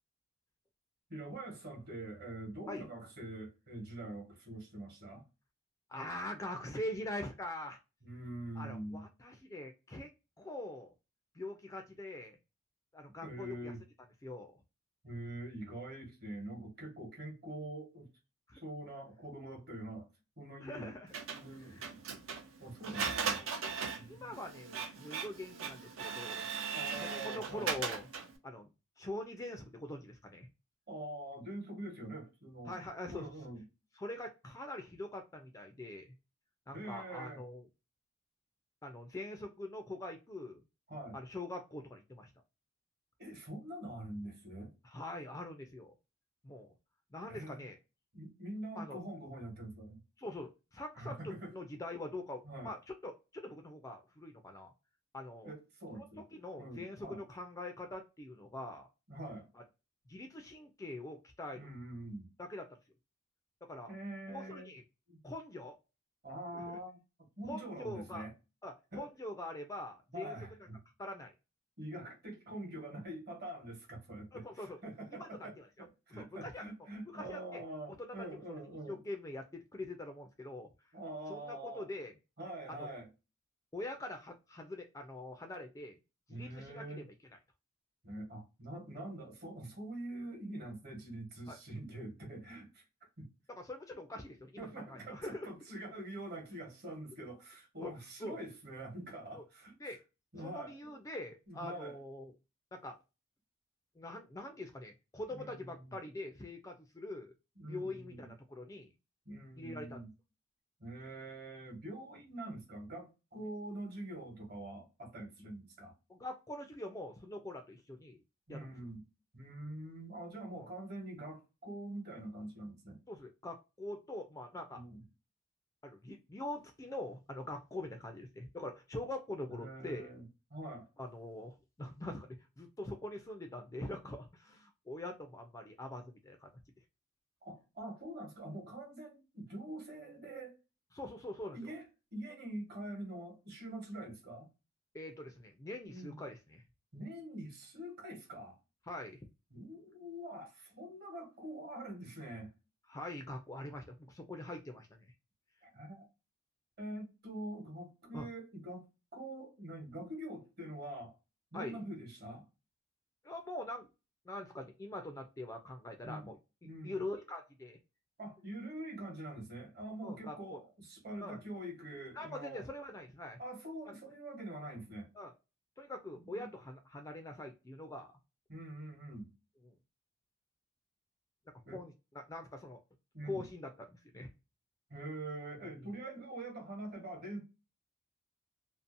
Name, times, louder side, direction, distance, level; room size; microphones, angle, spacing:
voice 1, 1.1-5.2 8.0-9.0 13.2-13.8 15.0-18.1 18.5-20.1 20.4-21.0 21.3-22.0 22.6-23.5 24.0-24.3 26.7-27.7 30.9-32.8 33.1-33.7 36.7-37.4 40.9-41.2 43.2-44.7 47.3-47.7 48.1-50.0 51.0-51.5 52.4-52.7 55.4-56.2 56.6-57.2 59.1-59.5 61.6-62.3 63.9-64.6 65.1-65.2 66.2-67.0 67.4-68.3 68.9-69.1 70.1-70.8 71.8-79.0 80.9-81.9 82.4-83.1 86.3-87.1 88.0-92.8 93.2-93.3 94.6-99.7 100.3-101.0 101.5-102.0 105.3-105.9 107.6-108.3 109.3-110.1 110.8-115.9 118.5-119.1 119.3-123.0 124.7-125.0 129.5-130.2 130.5-130.9 137.4-140.6 141.5-141.8 142.1-144.5 145.9-146.2 146.9-148.6 149.5-152.5 155.6-156.1 156.8-158.9 159.1-161.1 161.5-162.4 166.0-166.3 166.6-167.0 168.2-172.7 173.4-175.1 176.1-176.5 178.5-179.3 181.6-181.8 183.1-183.4 184.9-187.4, right 1 dB, 50° right, 1.0 m, -45 dB
voice 2, 5.9-7.8 8.6-10.1 10.4-10.9 11.4-12.4 12.9-13.7 14.2-14.6 18.5-18.6 20.6-21.1 21.6-21.9 22.9-23.5 24.0-26.5 27.0-28.1 28.4-28.7 29.0-30.5 32.7-33.3 34.0-36.1 36.7-37.7 38.8-40.6 41.1-42.3 44.9-46.0 46.4-46.7 47.1-47.8 48.8-49.0 50.2-54.7 55.1-55.5 56.2-58.9 59.5-59.6 60.1-61.7 62.4-62.7 63.7-63.9 64.3-64.8 65.2-65.7 66.5-66.8 67.5-68.2 68.6-70.4 71.0-71.3 74.3-74.8 75.1-75.7 76.1-76.6 77.1-77.6 78.0-78.2 78.9-80.7 81.3-82.1 82.7-82.9 83.7-86.0 86.3-87.0 91.5-91.6 93.5-95.5 97.8-97.9 98.2-98.4 99.3-99.4 99.8-100.0 100.4-102.3 102.7-103.0 104.0-107.3 107.7-108.9 109.6-110.0 116.1-118.2 118.5-118.7 120.5-120.7 123.1-124.8 125.8-130.1 131.0-136.5 140.9-141.7 144.9-146.6 148.9-149.2 152.9-155.1 158.1-158.3 161.5-161.8 163.2-163.9 164.3-166.4 166.8-167.8 170.0-170.6 171.2-171.4 172.1-173.4 173.9-174.0 175.1-175.3 175.8-178.1 181.7-182.8 183.2-184.3 185.9-186.0, left 1 dB, 15° left, 0.3 m, -44 dB
Printer, 21.1-28.4, right 5 dB, 80° right, 0.6 m, -39 dB
2.6 x 2.0 x 2.4 m
head